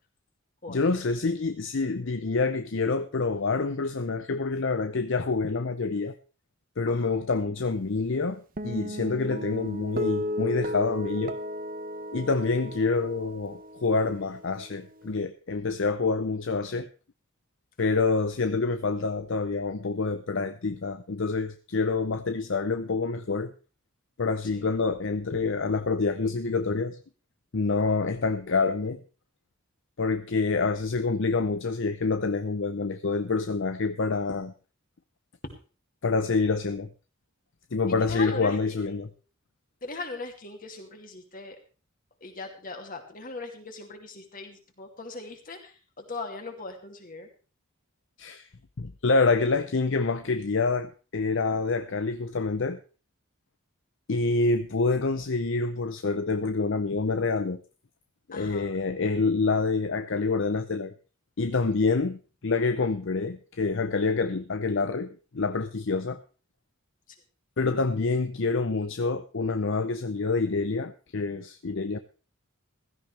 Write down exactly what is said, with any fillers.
Yo no Joder. sé si, qui- si diría que quiero probar un personaje porque la verdad que ya jugué la mayoría, pero me Ajá. gusta mucho Emilio y siento que le tengo muy, muy dejado a Emilio. Y también quiero jugar más Ashe, porque empecé a jugar mucho Ashe, pero siento que me falta todavía un poco de práctica, entonces quiero masterizarle un poco mejor para así Sí. cuando entre a las partidas clasificatorias no estancarme, porque a veces se complica mucho si es que no tenés un buen manejo del personaje para, para seguir haciendo, tipo ¿Y para tenés seguir alguna jugando y skin? subiendo. ¿Tenés alguna skin que siempre quisiste y ya, ya, o sea, ¿tenés alguna skin que siempre quisiste y tipo conseguiste o todavía no podés conseguir? La verdad que la skin que más quería era de Akali justamente, y pude conseguir por suerte porque un amigo me regaló. Ajá. Eh, es la de Akali Guardiana Estelar. Y también la que compré, que es Akali Aquel- Aquelarre, la prestigiosa. Sí. Pero también quiero mucho una nueva que salió de Irelia, que es Irelia.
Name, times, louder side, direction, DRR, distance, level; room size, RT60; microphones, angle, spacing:
voice 1, 0.7-6.2 6.8-11.4 12.1-16.9 17.8-23.5 24.2-27.0 27.5-29.0 30.0-34.5 36.0-36.9 37.7-39.1 48.2-48.5 48.8-52.8 54.1-57.6 58.3-60.9 61.4-66.2 67.6-72.0, left 3 dB, 60° left, 10 dB, 0.7 m, -27 dB
Guitar, 8.6-15.1, equal, 40° right, 1.0 m, -35 dB
voice 2, 38.0-39.0 39.8-41.6 42.2-47.3 58.3-58.7, left 3 dB, 40° left, 4 dB, 2.6 m, -39 dB
16.0 x 13.5 x 3.3 m, 0.35 s
head